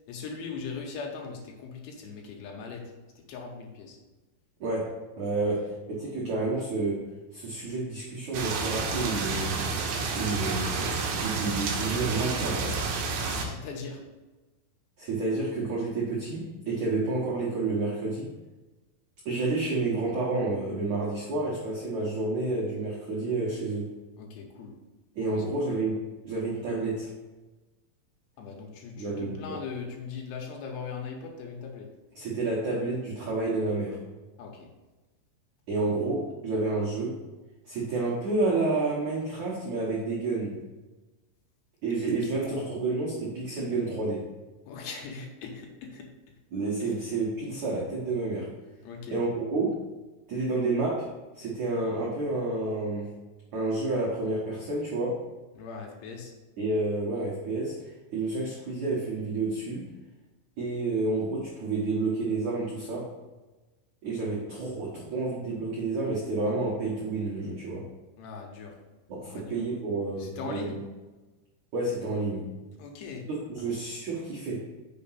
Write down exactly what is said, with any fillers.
Et celui où j'ai réussi à atteindre, mais c'était compliqué, c'était le mec avec la mallette. C'était quarante mille pièces. Ouais, euh, mais tu sais que carrément ce, ce sujet de discussion de la fédération, il est, il est, il est, il est vraiment. C'est-à-dire? C'est-à-dire que quand j'étais petit et qu'il n'y avait pas encore l'école le mercredi, j'allais chez mes grands-parents euh, le mardi soir et je passais ma journée euh, du mercredi euh, chez eux. Ok, cool. Et en gros, j'avais une, j'avais une tablette. Ah bah donc tu, tu te J'avais- plains de. Tu me dis de la chance d'avoir eu un iPod, t'avais une tablette. C'était la tablette du travail de ma mère. Ah ok. Et en gros, j'avais un jeu. C'était un peu à la Minecraft, mais avec des guns. Et j'ai- et je viens de te retrouver le nom, c'était Pixel Gun trois D. Ok. Mais C'est c'est pile ça, la tête de ma mère. Ok. Et en gros, t'étais dans des maps, c'était un, un peu un, un jeu à la première personne, tu vois. Ouais, un F P S. Et euh, ouais, un F P S. Et je me souviens que Squeezie avait fait une vidéo dessus. Et euh, en gros, tu pouvais débloquer les armes, tout ça. Et j'avais trop, trop envie de débloquer les armes, mais c'était vraiment un pay to win le jeu, tu vois. Ah, dur. Bon, faut Très dur. payer pour, euh, C'était en pour ligne. le. Ouais, c'était en ligne. Ok. Sauf que je surkiffais.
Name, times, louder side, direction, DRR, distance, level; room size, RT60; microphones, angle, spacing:
voice 1, 0.1-2.8 3.2-4.0 13.4-14.0 24.2-24.7 25.2-25.4 28.4-31.9 34.4-34.7 42.2-42.7 44.7-46.1 46.8-47.0 48.8-49.2 55.5-56.3 68.2-68.8 69.2-69.6 70.2-70.8 72.8-73.3, left 5 dB, 75° left, 0 dB, 2.8 m, -40 dB
voice 2, 4.6-9.6 10.1-12.8 15.0-18.3 19.2-23.9 25.1-27.1 29.0-29.4 32.1-34.0 35.7-37.2 37.6-40.6 41.8-44.3 46.5-48.5 49.1-49.8 50.3-51.1 51.3-53.2 53.5-55.2 56.6-59.9 60.6-63.1 64.0-67.9 69.1-70.8 71.7-72.5 73.3-74.7, right 3 dB, 90° right, -5 dB, 1.6 m, -30 dB
sound 1, 8.3-13.4, right 4 dB, 75° right, 2.5 m, -30 dB
6.8 x 4.9 x 5.7 m, 1.2 s
omnidirectional pair, 5.4 m